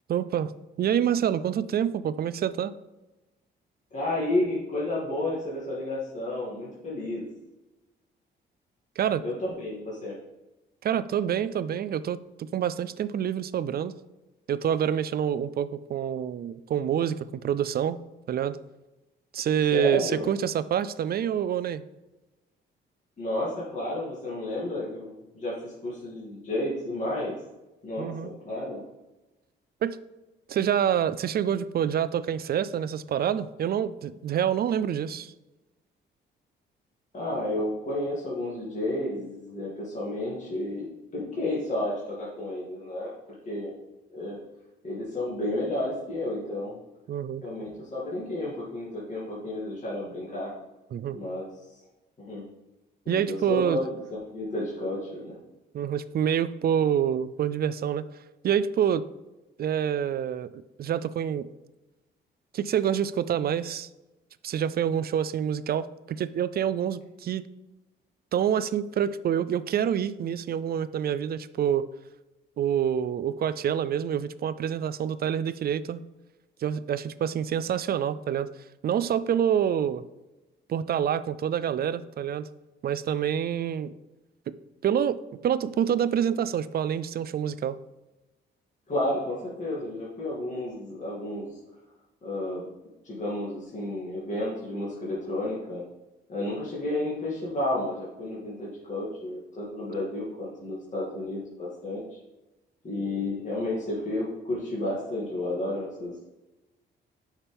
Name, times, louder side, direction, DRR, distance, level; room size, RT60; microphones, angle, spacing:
voice 1, 0.1-0.5 0.8-2.7 9.0-9.2 10.8-12.2 12.5-13.9 14.5-18.0 18.3-18.6 19.3-21.8 28.0-28.3 29.8-30.0 30.5-35.3 47.1-47.4 50.9-51.2 53.1-53.8 55.7-58.0 58.4-59.0 59.6-60.5 60.8-61.5 62.5-63.9 64.4-67.4 68.3-71.9 72.6-76.0 76.6-78.5 78.8-80.0 80.7-82.5 82.8-83.9 84.5-84.6 84.8-85.2 85.4-87.8, right 9 dB, 50° right, 15 dB, 0.4 m, -27 dB
voice 2, 3.9-7.2 9.2-10.1 19.7-20.3 23.2-27.3 27.8-28.8 37.1-40.9 41.1-43.1 43.5-43.8 44.1-44.4 44.8-46.8 47.4-50.5 51.1-51.5 52.2-52.4 53.0-55.4 88.9-91.5 92.2-92.6 93.0-95.8 96.3-102.2 102.8-106.1, left 1 dB, 40° left, -7 dB, 2.5 m, -31 dB
8.7 x 5.8 x 3.5 m, 1.0 s
cardioid pair, 90°, 20 cm